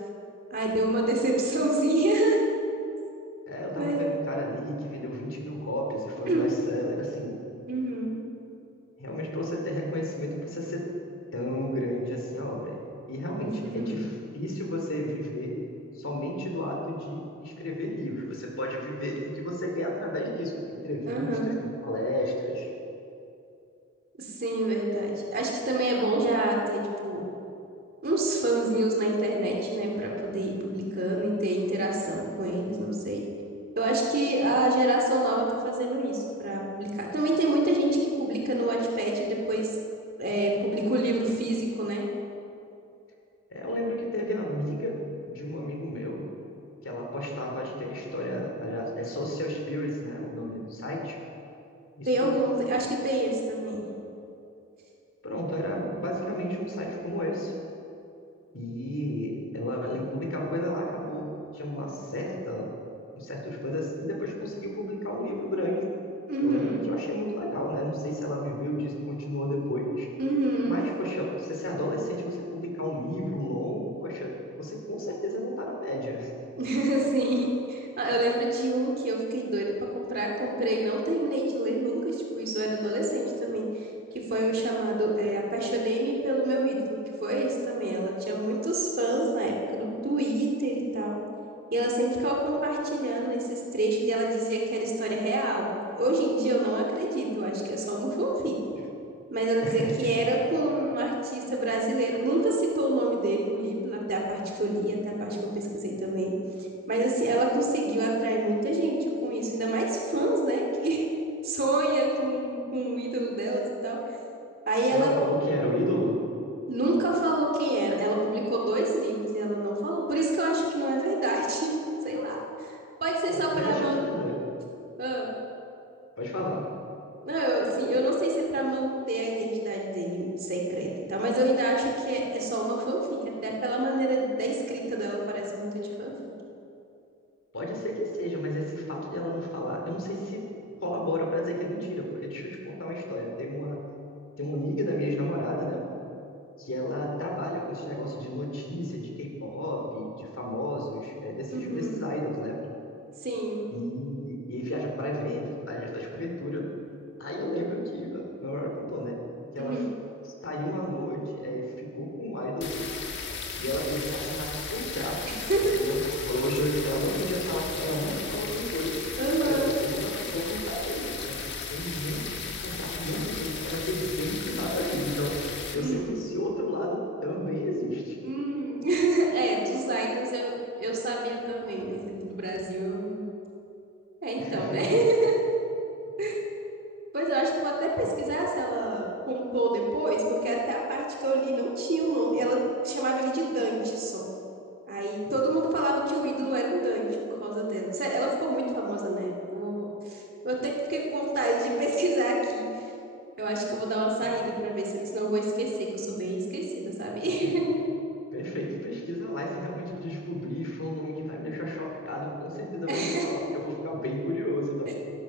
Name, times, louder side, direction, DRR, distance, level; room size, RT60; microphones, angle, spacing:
voice 1, 0.5-2.4 3.8-4.0 6.3-6.5 7.7-8.2 13.4-14.0 21.1-21.6 24.2-27.2 28.0-33.2 33.8-39.7 40.2-42.0 52.1-53.9 66.3-66.9 70.2-70.8 76.6-79.7 79.9-83.6 84.1-91.2 91.7-98.6 99.3-106.3 106.9-111.0 111.4-114.0 114.7-115.1 116.7-121.7 122.0-122.4 123.0-124.0 125.0-125.3 127.2-136.1 151.5-152.0 153.2-153.6 159.6-159.9 165.5-165.8 169.2-169.7 175.7-176.2 178.2-180.5 180.8-183.3 184.2-185.4 186.2-186.4 187.1-194.2 194.9-200.2 200.4-202.7 203.4-207.7 212.9-213.3, right 1 dB, 50° right, 0 dB, 2.4 m, -27 dB
voice 2, 3.5-7.3 9.0-10.9 11.3-12.8 13.1-14.1 14.3-15.6 16.0-21.5 21.8-22.7 43.5-46.3 46.8-51.2 52.0-52.4 55.2-57.5 58.5-62.7 63.1-65.9 66.4-70.1 70.7-74.3 74.6-76.3 99.6-100.3 114.9-116.2 123.3-124.5 126.2-126.7 137.5-140.4 140.8-143.8 144.4-145.8 146.6-152.6 153.7-156.7 157.2-159.2 159.5-159.8 160.2-162.9 163.6-165.2 165.7-166.0 166.2-169.0 169.4-175.4 175.7-178.2 184.4-184.9 204.2-204.3 207.4-207.5 208.3-214.9, left 1 dB, 85° left, 1 dB, 2.7 m, -32 dB
sound 1, 162.6-175.7, left 5 dB, 65° left, 1.4 m, -36 dB
12.5 x 11.5 x 6.2 m, 2.6 s
head